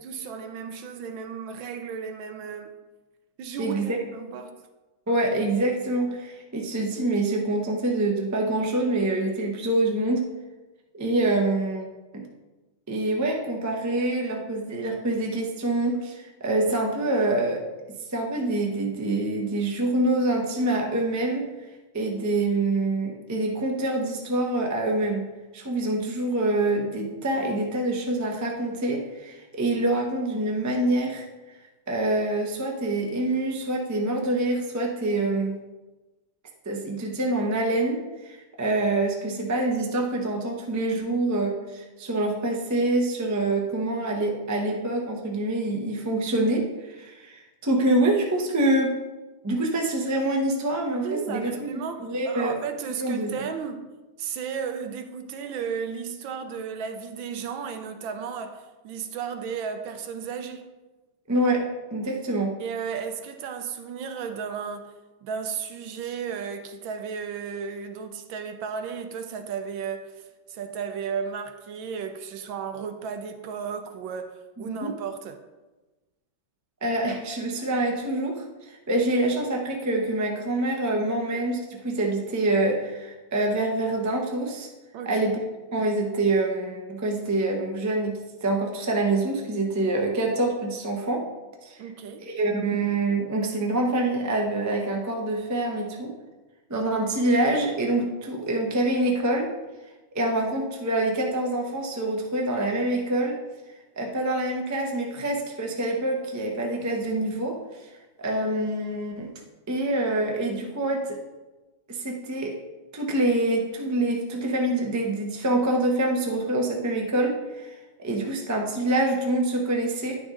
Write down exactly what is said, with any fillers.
tous sur les mêmes choses, les mêmes règles, les mêmes euh, jouets, Exact. peu importe. Ouais, exactement. Et tu te dis, mais se contenter de, de pas grand-chose, mais euh, ils étaient les plus heureux du monde. Et, euh, et ouais, comparer, leur poser, leur poser des questions. Euh, c'est un peu, euh, c'est un peu des, des, des, des journaux intimes à eux-mêmes et des, hum, et des conteurs d'histoires à eux-mêmes. Je trouve qu'ils ont toujours euh, des tas et des tas de choses à raconter et ils le racontent d'une manière, euh, soit t'es ému, soit t'es mort de rire, soit t'es, euh, ils te tiennent en haleine. Euh, parce que c'est pas des histoires que tu entends tous les jours euh, sur leur passé, sur euh, comment à l'é- à l'époque, entre guillemets, ils, ils fonctionnaient. Donc euh, ouais, je pense que... Du coup, je sais pas si c'est vraiment une histoire, mais en fait, Oui, c'est des personnes qui absolument. pourraient euh, En fait, ce que t'aimes, c'est euh, d'écouter le- l'histoire de la vie des gens et notamment euh, l'histoire des euh, personnes âgées. Ouais, exactement. Et euh, est-ce que tu as un souvenir d'un d'un sujet euh, qui t'avait euh, dont il t'avait parlé et toi ça t'avait euh, ça t'avait euh, marqué euh, que ce soit un repas d'époque ou euh, ou n'importe. Euh, je me souviendrai toujours. Ben, j'ai eu la chance après que, que ma grand-mère euh, m'emmène, parce que du coup ils habitaient euh, euh, vers Verdun tous, à Ok. l'époque quand ils étaient, euh, quand ils étaient euh, jeunes et qu'ils étaient encore tous à la maison, parce qu'ils étaient euh, quatorze petits-enfants. Ok. Et, euh, donc c'est une grande famille avec, avec un corps de ferme et tout, dans un petit village. Et donc, tout, et donc il y avait une école. Et en fin de compte, tous les quatorze enfants se retrouvaient dans la même école. Euh, pas dans la même classe, mais presque, parce qu'à l'époque, il n'y avait pas des classes de niveau. Euh, et, euh, et du coup, en fait, c'était toutes les, toutes les, toutes les familles de- des, des différents corps de ferme se retrouvaient dans cette même école. Et du coup, c'était un petit village où tout le monde se connaissait.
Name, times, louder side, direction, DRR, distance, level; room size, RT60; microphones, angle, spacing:
voice 1, 0.0-2.7 3.4-4.5 51.0-53.8 54.2-60.7 62.6-64.9 65.2-75.4 84.9-85.3 91.8-92.2, right 6 dB, 75° right, 7 dB, 1.4 m, -34 dB
voice 2, 3.6-4.0 5.1-10.2 10.9-12.2 12.9-17.6 18.1-21.4 21.9-25.3 25.5-31.2 31.9-35.6 36.6-38.0 38.2-49.0 49.4-51.7 52.0-52.6 53.0-53.5 61.3-61.6 61.9-62.5 74.6-74.9 76.8-84.7 85.1-85.4 85.7-91.2 91.6-91.8 92.2-96.1 96.7-99.5 100.1-103.4 104.0-107.6 108.2-109.3 109.7-111.2 111.9-112.6 112.9-120.2, right 2 dB, 25° right, 1 dB, 0.4 m, -26 dB
9.8 x 6.1 x 3.8 m, 1.1 s
omnidirectional pair, 2.3 m